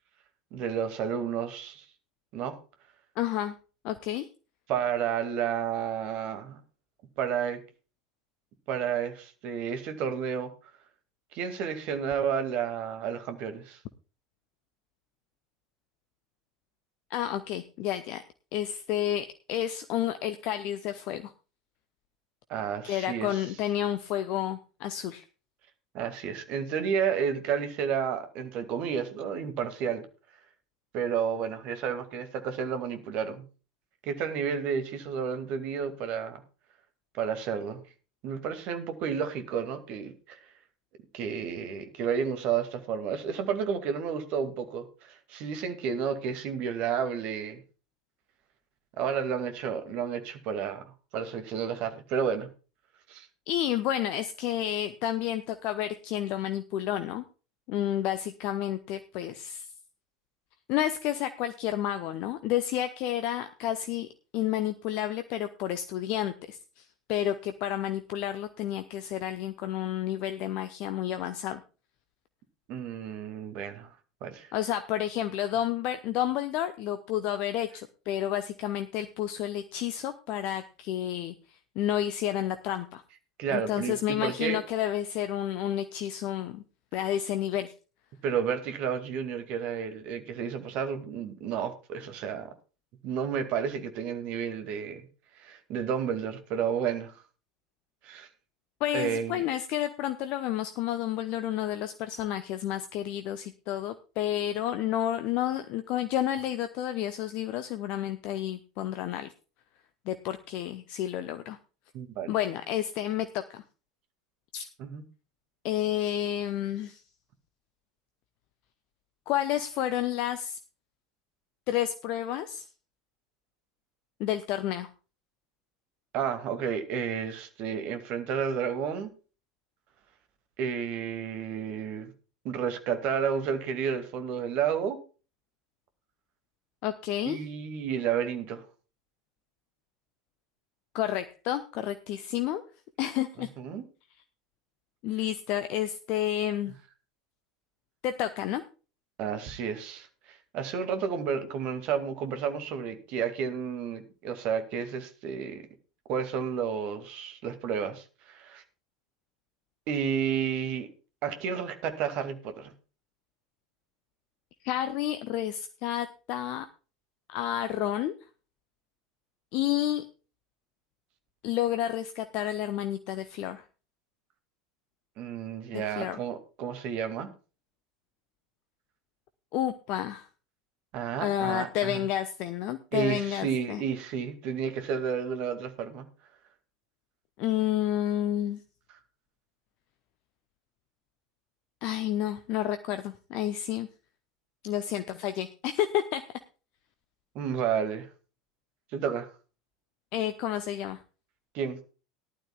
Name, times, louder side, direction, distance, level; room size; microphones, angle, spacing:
voice 1, 0.5-1.9 2.3-2.6 4.7-6.6 7.2-7.6 8.7-10.5 11.3-13.8 22.5-23.4 25.9-30.1 30.9-33.4 34.0-36.4 37.1-37.8 38.2-40.4 41.1-47.6 49.0-50.8 51.1-52.5 53.1-53.3 72.7-73.9 74.2-74.5 83.4-84.6 88.2-92.5 93.0-95.0 95.4-97.1 98.0-98.3 98.9-99.4 111.9-112.3 114.8-115.0 126.1-129.1 130.6-132.1 132.4-135.0 137.2-138.6 143.6-143.8 149.2-155.6 156.1-158.6 159.9-160.9 161.2-162.7 175.2-177.3 180.9-182.1 182.9-186.1 197.3-198.1 198.9-199.3 201.5-201.8, right 7 dB, 50° right, 2.2 m, -31 dB
voice 2, 3.2-3.5 3.8-4.3 17.1-18.2 18.5-21.3 22.8-25.2 53.5-57.2 57.7-59.7 60.7-64.1 64.3-71.6 74.5-83.0 83.5-86.6 86.9-87.7 98.8-109.3 110.1-111.6 112.3-113.6 114.5-114.7 115.6-117.0 119.3-120.6 121.7-122.6 124.2-124.9 136.8-137.4 140.9-142.6 143.0-143.5 145.0-146.7 148.0-148.6 164.6-166.7 167.3-168.1 169.5-170.0 171.4-173.6 175.7-176.2 179.5-180.3 181.2-183.8 187.4-188.6 191.8-193.9 194.6-196.4 200.1-201.0, left 12 dB, 50° left, 0.9 m, -30 dB
18.5 x 12.0 x 2.4 m
figure-of-eight pair, 75°, 3 cm